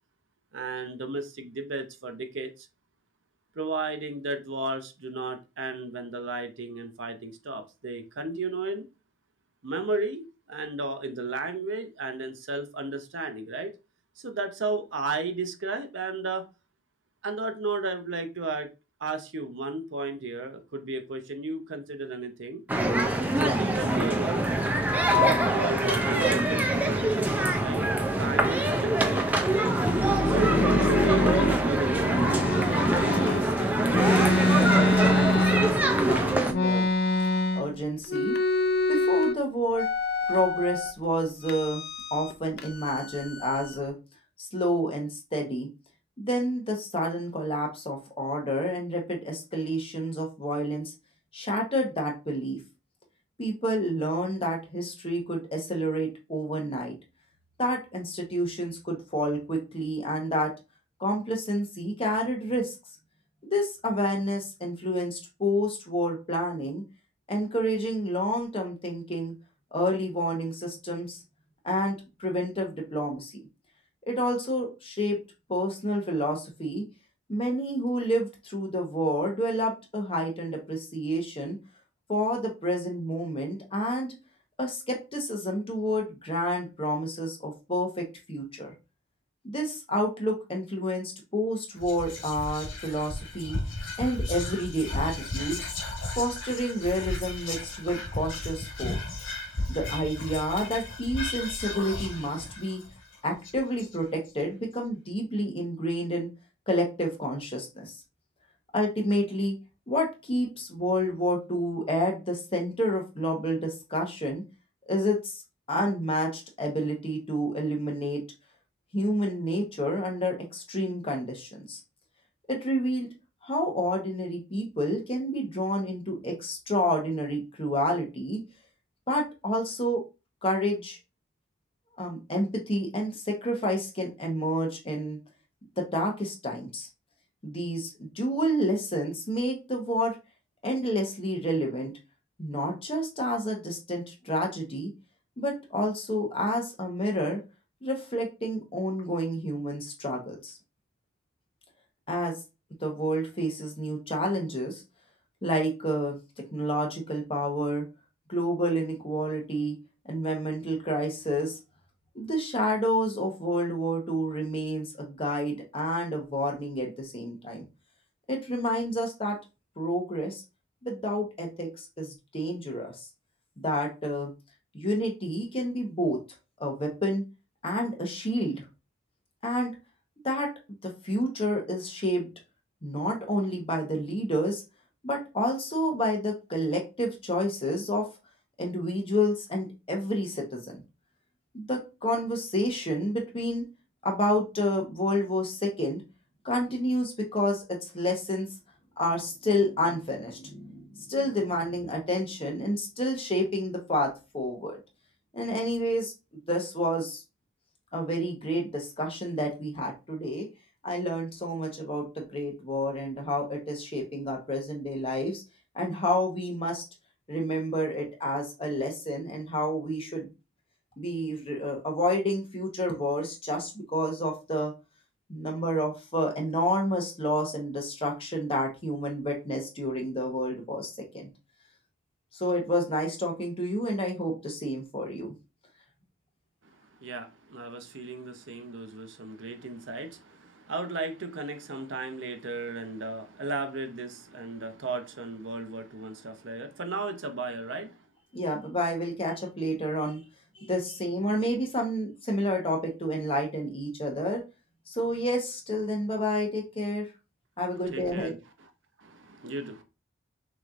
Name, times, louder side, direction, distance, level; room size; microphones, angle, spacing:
voice 1, 0.5-2.7 3.6-8.9 9.6-13.7 14.2-16.5 17.2-18.7 19.0-22.6 23.4-24.5 25.1-29.2 30.2-32.1 237.0-248.0 257.9-258.4 259.0-259.8, right 3 dB, 75° right, 0.8 m, -33 dB
sound 1, 22.7-36.5, right 1 dB, 10° right, 0.4 m, -24 dB
sound 2, 29.9-33.4 33.9-36.0 36.5-37.8 38.0-39.4 39.7-40.9 41.4-42.3 42.6-43.8, left 2 dB, 50° left, 0.5 m, -26 dB
voice 2, 33.1-36.9 37.5-38.4 38.9-39.9 40.3-41.8 42.1-43.9 44.4-45.7 46.2-50.9 51.3-52.6 53.4-56.9 57.6-60.5 61.0-62.7 63.4-66.8 67.3-69.3 69.7-71.2 71.6-73.3 74.0-75.2 75.5-76.9 77.3-81.6 82.1-84.1 84.6-88.7 89.4-93.6 94.0-95.7 96.2-99.0 99.7-102.8 103.2-106.3 106.7-108.0 108.7-109.5 109.9-114.4 114.9-115.4 115.7-118.2 118.9-121.8 122.5-123.1 123.4-128.4 129.1-130.0 130.4-131.0 132.0-135.2 135.8-136.9 137.4-140.2 140.6-141.9 142.4-144.9 145.4-147.4 147.8-150.6 152.1-152.3 152.8-154.8 155.4-156.2 156.5-157.8 158.3-159.7 160.1-161.6 162.1-167.6 168.3-169.4 169.8-170.4 170.8-173.1 173.6-174.3 174.7-176.2 176.6-177.2 177.6-178.6 179.4-179.7 180.2-180.5 180.8-182.3 182.8-184.6 185.0-188.1 188.6-190.8 191.5-193.6 194.0-196.0 196.4-198.5 199.0-204.8 205.3-206.1 206.5-207.2 207.9-210.5 210.8-215.4 215.7-216.8 217.3-220.3 221.0-224.7 225.3-231.3 232.3-235.3 248.3-250.2 250.5-254.4 254.9-257.1 257.6-258.3, equal, 30° left, 1.1 m, -29 dB
Whispering, 91.8-104.3, left 2 dB, 75° left, 1.4 m, -35 dB
6.2 x 3.0 x 2.5 m
head